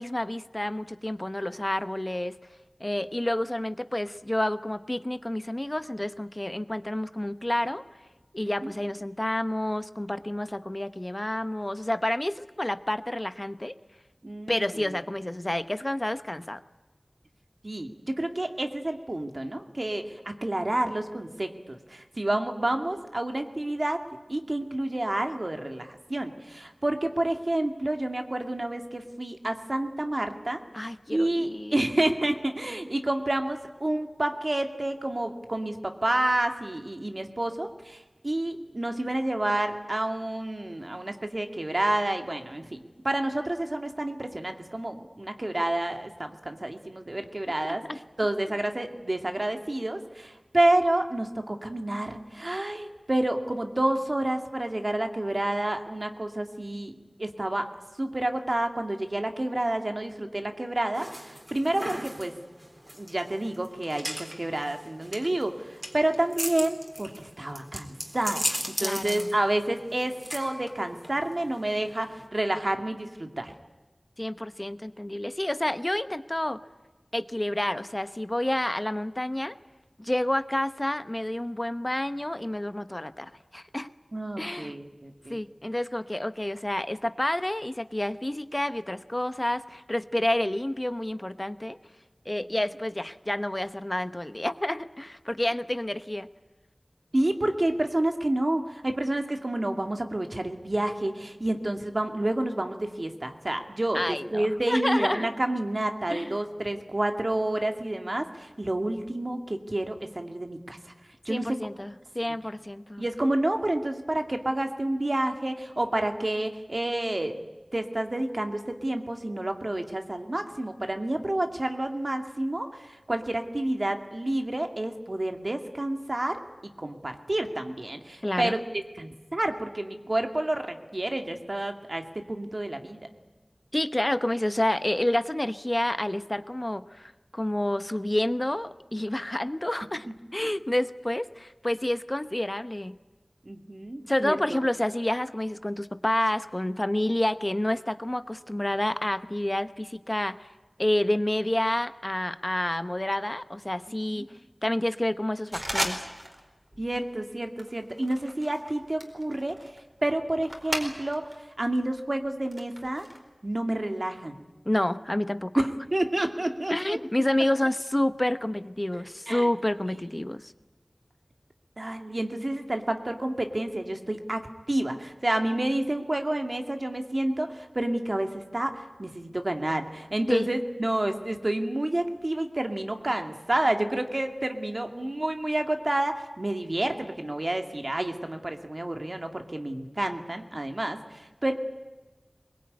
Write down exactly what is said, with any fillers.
misma vista mucho tiempo, ¿no? Los árboles. Eh, y luego usualmente pues yo hago como picnic con mis amigos, entonces como que encontramos como un claro y ya pues ahí nos sentamos, compartimos la comida que llevamos. O sea, para mí eso es como la parte relajante, pero sí, o sea, como dices, o sea, de que es cansado, es cansado. Sí, yo creo que ese es el punto, ¿no? Que aclarar los conceptos. Si vamos, vamos a una actividad y que incluye algo de relajación. Porque, por ejemplo, yo me acuerdo una vez que fui a Santa Marta Ay, quiero y, ir. y compramos un paquete como con mis papás y, y, y mi esposo y nos iban a llevar a, un, a una especie de quebrada y bueno, en fin. Para nosotros eso no es tan impresionante, es como una quebrada, estamos cansadísimos de ver quebradas, todos desagrade desagradecidos, pero nos tocó caminar, ay, pero como dos horas para llegar a la quebrada, una cosa así, estaba súper agotada. Cuando llegué a la quebrada ya no disfruté la quebrada, primero porque pues ya te digo que hay muchas quebradas en donde vivo, pero también porque estaba cansada. Entonces, claro, a veces eso de cansarme no me deja relajarme y disfrutar. cien por ciento entendible. Sí, o sea, yo intento equilibrar. O sea, si voy a, a la montaña, llego a casa, me doy un buen baño y me duermo toda la tarde. Okay, okay. Sí, entonces como que, ok, o sea, está padre, hice actividad física, vi otras cosas, respiré aire limpio, muy importante. Eh, y después ya, ya no voy a hacer nada en todo el día, porque ya no tengo energía. Sí, porque hay personas que no, hay personas que es como, no, vamos a aprovechar el viaje y entonces vamos, luego nos vamos de fiesta. O sea, yo Ay, después no. de ir a una caminata de dos, tres, cuatro horas y demás, lo último que quiero es salir de mi casa. Yo cien por ciento, no sé cómo, cien por ciento. Y es como, no, pero entonces, ¿para qué pagaste un viaje o para qué eh, te estás dedicando este tiempo si no lo aprovechas al máximo? Para mí aprovecharlo al máximo, cualquier actividad libre es poder descansar y compartir también. Claro. Pero descansar porque mi cuerpo lo requiere, ya está a este punto de la vida. Sí, claro, como dices, o sea, el gasto de energía al estar como... como subiendo y bajando después, pues sí es considerable. Uh-huh. Sobre todo, por ejemplo, o sea, si viajas, como dices, con tus papás, con familia que no está como acostumbrada a actividad física eh, de media a, a moderada, o sea, sí, también tienes que ver como esos factores. Cierto, cierto, cierto. Y no sé si a ti te ocurre, pero por ejemplo, a mí los juegos de mesa no me relajan. No, a mí tampoco. Mis amigos son súper competitivos, súper competitivos. Y entonces está el factor competencia, yo estoy activa. O sea, a mí me dicen juego de mesa, yo me siento, pero en mi cabeza está, necesito ganar. Entonces, sí. no, estoy muy activa y termino cansada. Yo creo que termino muy, muy agotada. Me divierte, porque no voy a decir, ay, esto me parece muy aburrido, no, porque me encantan, además. Pero...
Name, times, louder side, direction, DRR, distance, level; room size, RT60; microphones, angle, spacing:
voice 1, 0.0-2.3 2.8-7.8 8.3-13.7 14.5-16.6 30.7-31.8 47.9-48.0 68.8-69.3 74.2-76.6 77.1-79.6 80.0-83.9 84.4-84.8 85.3-91.8 92.3-96.3 103.9-105.3 106.1-106.3 111.3-113.0 128.2-128.6 133.7-140.1 140.3-142.9 144.1-150.5 150.8-154.3 154.6-156.0 164.6-165.7 166.7-170.5 180.3-180.5, left 1 dB, 30° left, 12 dB, 0.9 m, -29 dB
voice 2, 14.2-15.0 17.6-24.0 24.3-47.8 48.2-57.7 58.0-62.4 63.0-73.5 84.1-85.4 92.4-92.5 97.1-110.9 111.2-111.6 113.0-117.5 117.7-126.4 126.8-128.6 128.9-133.0 140.1-140.2 143.5-144.6 154.1-154.2 156.8-159.7 160.0-163.1 163.4-164.5 165.6-167.0 168.9-169.5 169.8-170.0 171.8-191.5, right 1 dB, 60° right, 5 dB, 2.3 m, -29 dB
sound 1, 60.9-72.2, equal, 20° right, 3.8 m, -37 dB
sound 2, 155.5-156.4 156.7-157.1 157.6-161.3 161.7-163.2, right 1 dB, 40° right, 4.5 m, -36 dB
22.5 x 21.5 x 9.7 m, 1.2 s
wide cardioid pair, 45°, 0 cm